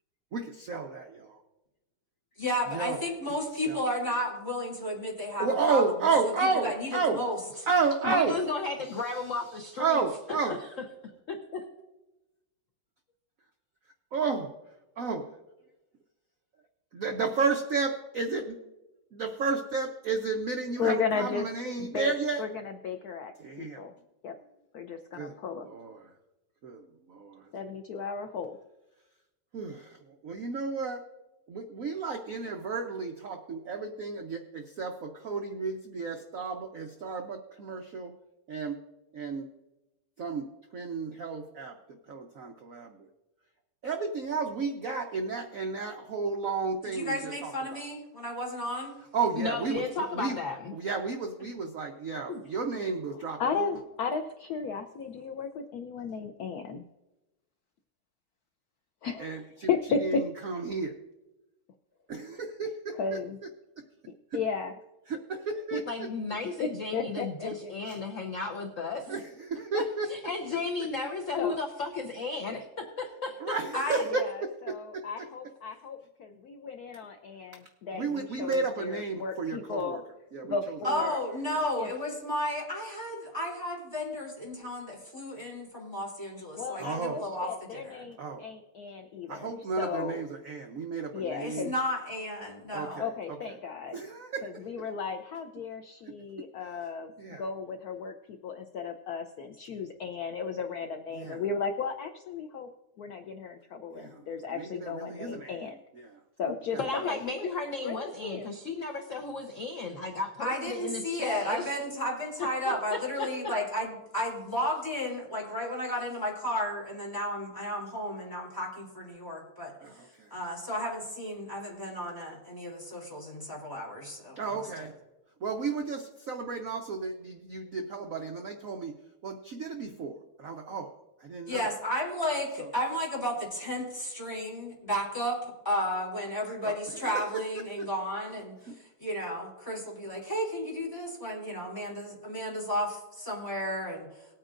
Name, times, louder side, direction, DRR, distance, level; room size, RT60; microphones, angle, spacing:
voice 1, 0.3-1.1 2.7-3.0 3.7-3.8 5.4-7.2 7.7-8.4 9.8-10.6 14.1-14.5 15.0-15.2 16.9-18.6 19.1-22.4 23.4-23.8 25.1-25.3 25.6-26.1 26.6-27.5 29.5-31.0 31.5-38.1 38.5-38.8 39.1-39.5 40.2-40.5 40.7-43.1 43.8-47.8 49.1-50.4 50.7-53.6 59.2-59.7 60.0-60.9 62.1-63.0 64.3-64.4 65.1-66.4 67.9-68.0 69.1-70.1 73.4-75.3 77.9-80.0 80.3-80.8 86.8-87.2 88.2-88.4 89.3-91.7 92.7-93.1 93.9-94.6 97.2-97.4 101.1-101.4 103.9-105.6 105.9-106.1 106.7-107.1 119.8-120.3 124.4-124.9 125.4-128.9 129.2-130.9 131.2-131.7 136.6-137.3 137.8-137.9 138.7-138.8, right 4 dB, 60° right, 3 dB, 0.9 m, -32 dB
voice 2, 2.4-6.1 6.6-7.4 46.9-49.0 73.7-74.0 80.8-88.0 91.4-93.0 110.4-119.7 120.3-124.4 131.5-135.4 135.6-138.5 139.0-144.1, equal, 10° left, -3 dB, 3.3 m, -33 dB
voice 3, 8.0-10.0 11.3-11.6 49.4-50.7 52.3-52.4 65.9-69.2 69.7-69.8 70.1-73.6 106.4-111.7 112.6-113.3, left 4 dB, 50° left, 2 dB, 1.0 m, -34 dB
voice 4, 20.8-21.5 21.8-22.1 22.4-23.3 23.6-23.9 24.2-24.4 24.7-25.7 27.5-28.6 53.4-56.8 59.0-59.4 59.7-60.2 62.9-63.4 64.3-64.7 65.7-65.8 66.6-67.7 71.3-71.6 74.1-80.0 80.4-81.2 81.8-81.9 86.6-89.5 89.8-90.2 91.1-91.7 93.0-94.0 94.4-97.1 97.4-102.7 103.0-105.8 106.4-106.8 107.0-107.5 107.8-108.5, left 5 dB, 75° left, 6 dB, 0.9 m, -34 dB
19.5 x 9.0 x 2.5 m, 1.0 s
omnidirectional pair, 2.3 m